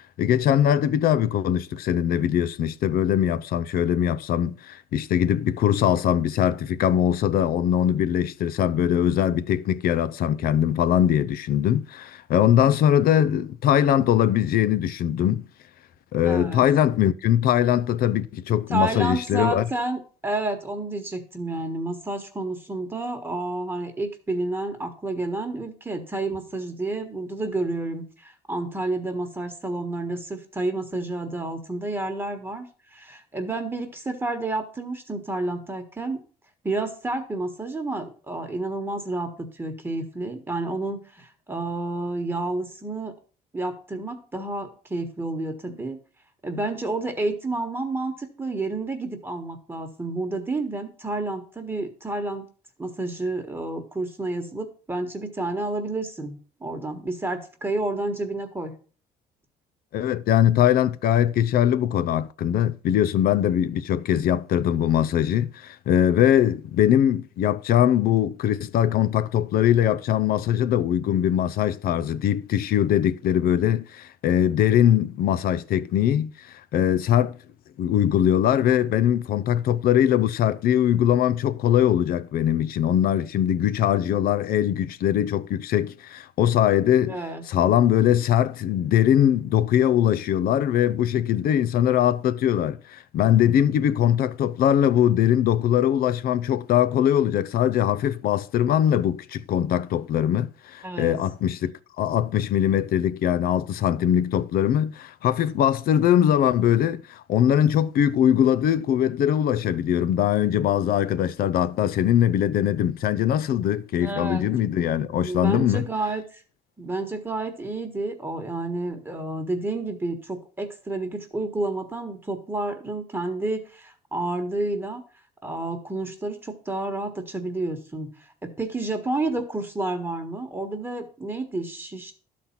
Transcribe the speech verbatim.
E, geçenlerde bir daha bir konuştuk seninle biliyorsun işte böyle mi yapsam şöyle mi yapsam işte gidip bir kurs alsam bir sertifikam olsa da onunla onu birleştirsem böyle özel bir teknik yaratsam kendim falan diye düşündüm. E, ondan sonra da Tayland olabileceğini düşündüm. E, Evet. Tayland mümkün. Tayland'da tabii ki çok masaj Tayland işleri var. zaten, evet, onu diyecektim yani masaj konusunda, aa, hani ilk bilinen akla gelen ülke Tay masajı diye burada da görüyorum. Antalya'da masaj salonlarında sırf Tay masajı adı altında yerler var. E, ben bir iki sefer de yaptırmıştım Tayland'dayken. Biraz sert bir masaj ama aa, inanılmaz rahatlatıyor, keyifli. Yani onun aa, yağlısını yaptırmak daha keyifli oluyor tabii. E, Bence orada eğitim alman mantıklı. Yerinde gidip almak lazım. Burada değil de Tayland'da bir Tayland masajı e, kursuna yazılıp bence bir tane alabilirsin oradan. Bir sertifikayı oradan cebine koy. Evet yani Tayland gayet geçerli bu konu hakkında. Biliyorsun ben de bir- birçok kez yaptırdım bu masajı. Ee, ve benim yapacağım bu kristal kontak toplarıyla yapacağım masaja da uygun bir masaj tarzı. Deep tissue dedikleri böyle e, derin masaj tekniği. E, sert uyguluyorlar ve benim kontak toplarıyla bu sertliği uygulamam çok kolay olacak benim için. Onlar şimdi güç harcıyorlar, el güçleri çok yüksek. O sayede Evet. sağlam böyle sert derin dokuya ulaşıyorlar ve bu şekilde insanı rahatlatıyorlar. Ben dediğim gibi kontak toplarla bu derin dokulara ulaşmam çok daha kolay olacak. Sadece hafif bastırmamla bu küçük kontak toplarımı e, Evet. altmışlık a- altmış milimetrelik yani altı santimlik toplarımı hafif bastırdığım zaman böyle onların çok büyük uyguladığı kuvvetlere ulaşabiliyorum. Daha önce bazı arkadaşlar da hatta seninle bile denedim. Sence nasıldı? Keyif alıcı Evet. mıydı yani? Hoşlandın Bence mı? gayet bence gayet iyiydi. O yani e, dediğin gibi çok ekstra bir güç uygulamadan bu topların kendi ağırlığıyla e, kulunçları çok daha rahat açabiliyorsun. E, peki Japonya'da kurslar var mı? Orada da neydi? Şiş,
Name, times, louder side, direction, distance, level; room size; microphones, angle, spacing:
voice 1, 0.2-15.5 16.1-19.6 59.9-77.4 77.8-87.2 87.5-115.8, left 10 dB, 60° left, 0.5 m, -21 dB
voice 2, 16.2-16.6 18.7-32.7 32.9-36.2 36.6-43.1 43.5-46.0 46.4-52.5 52.8-58.7 87.1-87.4 100.8-101.2 114.0-114.4 115.2-116.4 116.8-125.0 125.4-128.1 128.4-132.1, right 2 dB, 15° right, 1.4 m, -30 dB
12.0 x 4.2 x 5.8 m
cardioid pair, 110°, 17 cm